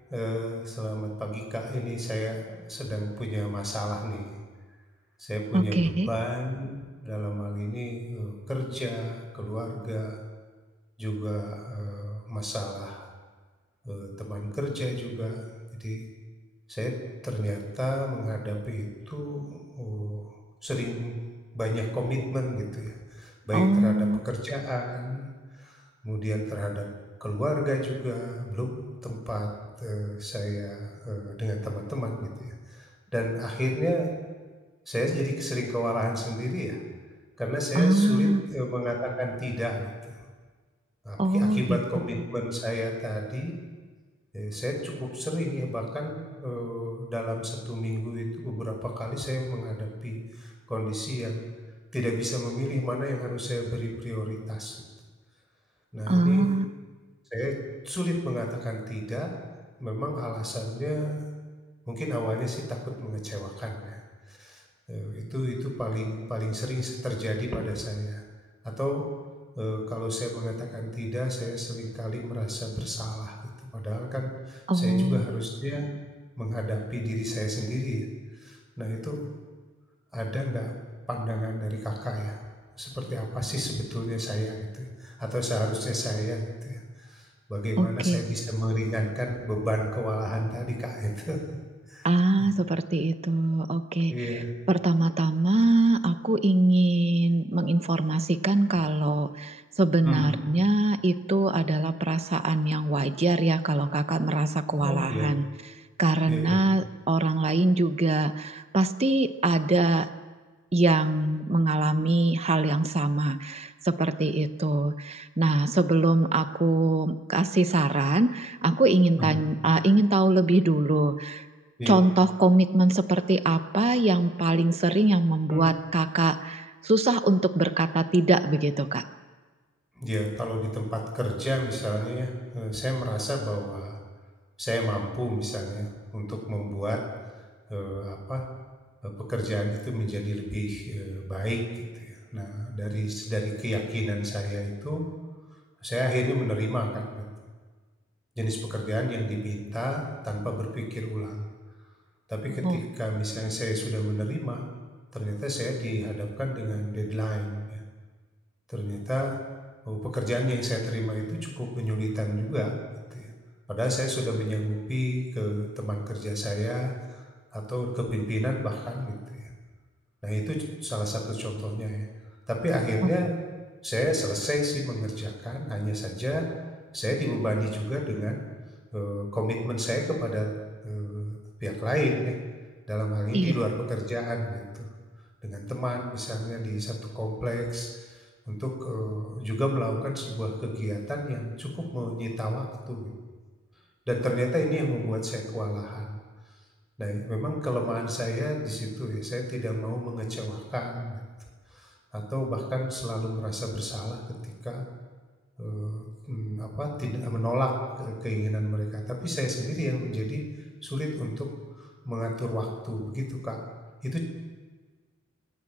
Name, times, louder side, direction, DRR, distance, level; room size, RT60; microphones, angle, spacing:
voice 1, 0.1-4.4 5.2-10.2 11.0-13.1 13.8-15.4 15.8-16.0 16.7-16.9 17.2-20.3 20.6-21.2 21.5-25.3 25.6-26.9 27.2-29.5 29.8-34.1 34.9-36.8 37.4-40.3 41.0-43.6 44.3-51.5 51.9-54.8 55.9-56.5 57.3-57.6 57.8-59.3 59.8-61.2 61.9-64.0 64.3-64.6 64.9-68.2 68.6-69.1 69.6-73.4 73.7-75.9 76.4-78.1 78.4-79.2 80.1-80.7 81.1-82.4 82.8-91.4 91.9-92.1 92.4-92.5 94.1-94.5 100.0-100.3 104.7-105.3 106.3-106.6 119.2-119.4 121.8-122.0 125.5-125.7 130.0-134.0 134.6-137.0 137.7-138.4 139.0-145.1 145.8-147.2 148.4-151.5 152.3-154.6 155.1-157.8 158.7-159.4 159.9-162.8 163.1-163.3 163.7-167.2 167.5-169.5 170.2-172.1 172.5-173.3 173.8-176.5 176.9-178.4 178.9-180.5 180.8-182.3 182.9-184.9 185.4-188.2 188.5-193.1 194.1-196.2 197.0-201.2 201.7-204.8 205.6-210.4 210.8-211.5 211.8-213.6 214.0-214.2, equal, ahead, 1 dB, 5.5 m, -31 dB
voice 2, 5.5-6.1 23.5-24.2 37.7-38.4 41.2-41.8 56.1-56.7 74.7-75.2 87.8-88.3 92.0-94.1 94.7-105.5 106.0-110.1 110.7-121.4 121.9-129.0 152.6-152.8 183.3-183.5, right 2 dB, 30° right, 11 dB, 0.8 m, -23 dB
25.0 x 21.0 x 7.5 m, 1.4 s
head